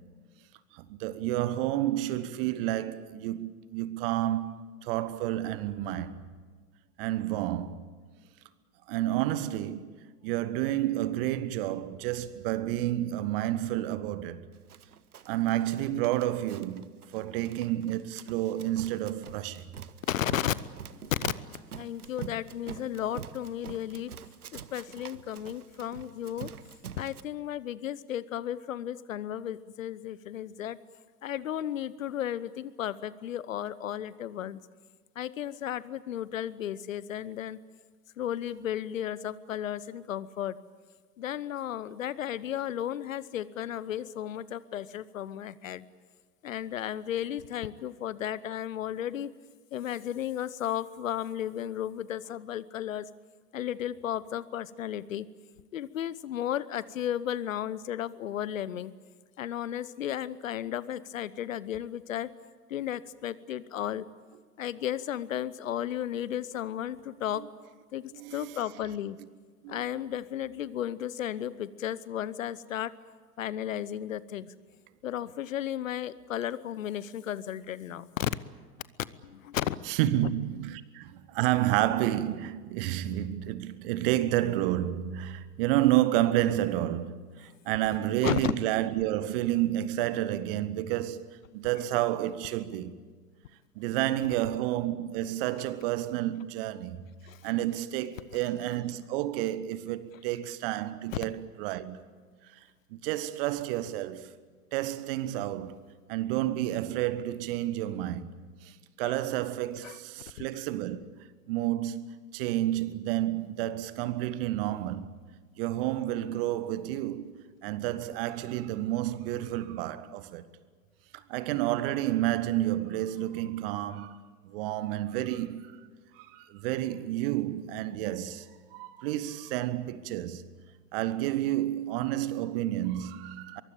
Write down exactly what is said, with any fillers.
The, your home should feel like you you calm, thoughtful, and mind and warm. And honestly, you are doing a great job just by being uh, mindful about it. I'm actually proud of you for taking it slow instead of rushing. Thank you. That means a lot to me, really, especially in coming from you. I think my biggest takeaway from this conversation is that I don't need to do everything perfectly or all at once. I can start with neutral bases and then slowly build layers of colors and comfort. Then uh, that idea alone has taken away so much of pressure from my head, and I'm really thank you for that. I'm already imagining a soft, warm living room with the subtle colors and little pops of personality. It feels more achievable now instead of overwhelming. And honestly, I'm kind of excited again, which I didn't expect it all. I guess sometimes all you need is someone to talk things through properly. I am definitely going to send you pictures once I start finalizing the things. You're officially my color combination consultant now. I'm happy it, it, it take that role. You know, no complaints at all. And I'm really glad you're feeling excited again because that's how it should be. Designing a home is such a personal journey, and it's take and and it's okay if it takes time to get right. Just trust yourself, test things out, and don't be afraid to change your mind. Colors are fix- flexible, moods change, then that's completely normal. Your home will grow with you, and that's actually the most beautiful part of it. I can already imagine your place looking calm, warm, and very very you. And yes, please send pictures. I'll give you honest opinions.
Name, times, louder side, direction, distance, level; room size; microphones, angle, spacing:
voice 1, 0.7-6.2 7.0-7.9 8.9-9.9 10.2-14.5 15.3-19.7 67.4-67.5 68.1-68.5 69.6-69.8 79.9-93.0 93.7-97.1 97.4-102.0 102.9-104.3 104.7-105.8 106.1-108.3 108.6-115.1 115.6-120.4 121.1-124.2 124.4-125.8 126.1-130.5 130.9-133.6, right 14 dB, 35° right, 1.3 m, -30 dB
Run, 14.7-27.2, right 8 dB, 65° right, 1.2 m, -45 dB
voice 2, 20.0-20.5 20.9-21.2 21.4-24.1 24.5-26.5 27.0-30.8 31.2-34.6 35.1-37.6 38.2-40.6 41.2-45.8 46.4-49.3 49.7-53.1 53.5-55.3 55.7-58.9 59.4-62.3 62.7-64.1 64.6-67.4 67.9-69.2 69.7-72.9 73.4-74.5 75.0-78.3 79.0-79.8 88.2-88.5 97.3-97.5 101.1-101.2 109.0-109.2 109.8-110.0 110.4-110.5, left 11 dB, 55° left, 1.0 m, -34 dB
23.5 x 23.0 x 9.0 m
figure-of-eight pair, 100°, 47 cm